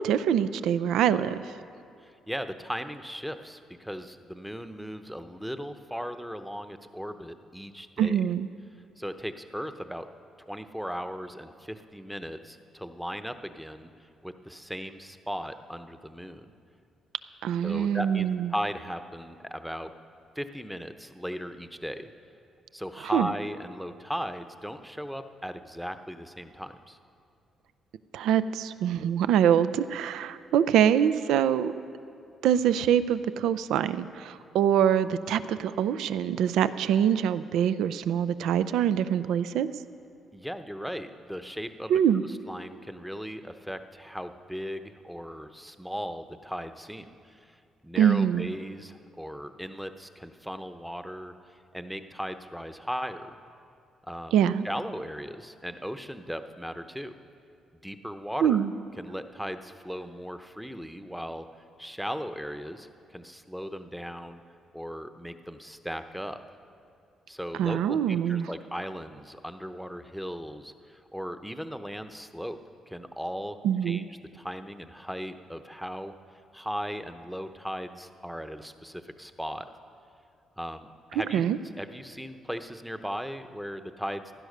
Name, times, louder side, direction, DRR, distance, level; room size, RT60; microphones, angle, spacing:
voice 1, 0.0-1.5 8.0-8.5 17.4-18.5 23.1-23.3 28.1-31.7 32.4-39.7 41.9-42.2 48.0-48.5 54.3-54.6 58.4-58.7 67.6-68.5 73.6-74.1 81.3-81.6, right 9 dB, 85° right, 14 dB, 0.5 m, -24 dB
voice 2, 2.0-8.2 9.0-10.0 10.5-13.9 14.2-16.5 17.6-19.9 20.4-22.1 22.7-27.0 40.3-41.9 42.2-53.3 54.0-54.4 54.6-57.1 57.8-58.6 59.0-61.5 61.8-64.4 64.7-66.4 67.3-72.6 72.9-76.1 76.5-79.7 80.6-81.4 81.8-84.2, equal, ahead, 9 dB, 0.8 m, -37 dB
15.5 x 11.0 x 6.6 m, 2.4 s
cardioid pair, 90°, 0 cm